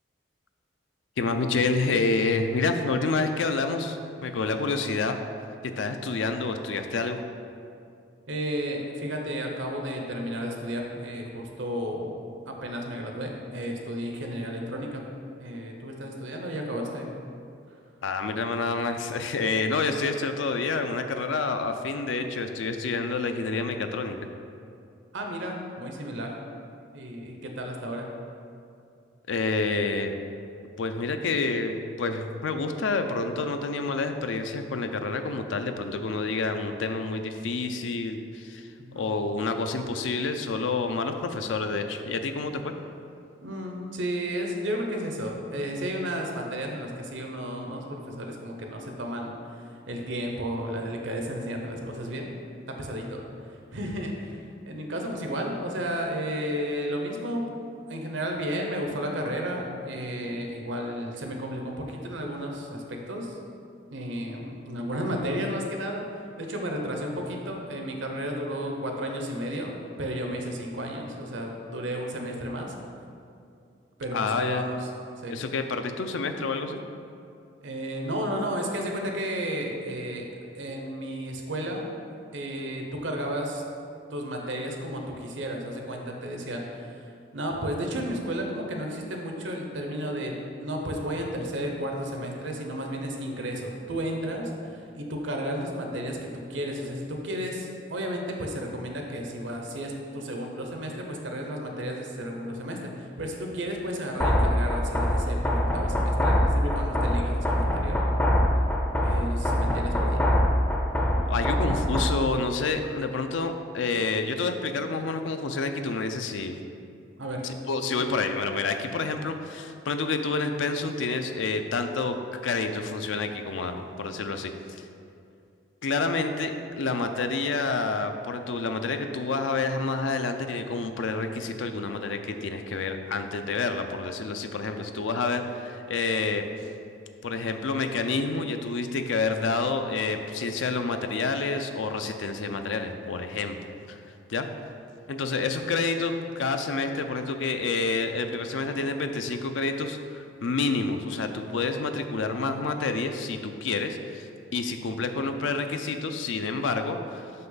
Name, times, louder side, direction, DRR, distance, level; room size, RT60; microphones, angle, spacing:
voice 1, 1.2-5.2 5.8-7.2 18.0-24.2 29.3-30.1 30.8-38.7 38.9-42.7 74.1-74.6 75.3-76.8 111.3-116.6 117.4-124.9 125.8-136.4 137.2-143.6 143.9-144.0 144.3-144.5 145.1-157.3, left 4 dB, 90° left, 7 dB, 0.4 m, -28 dB
voice 2, 8.3-12.1 12.4-15.1 15.4-17.1 25.1-26.3 26.9-28.1 38.8-39.1 43.4-49.3 49.9-52.3 52.7-53.3 53.7-57.5 57.9-63.4 63.9-72.7 74.0-74.9 75.2-75.4 77.6-81.8 82.3-83.6 84.1-86.6 87.3-108.0 109.0-110.2 117.2-117.4 117.8-118.0, equal, 85° right, 2 dB, 0.9 m, -33 dB
sound 1, 104.2-112.2, equal, 10° left, 0.4 m, -24 dB
5.8 x 5.6 x 3.9 m, 2.5 s
head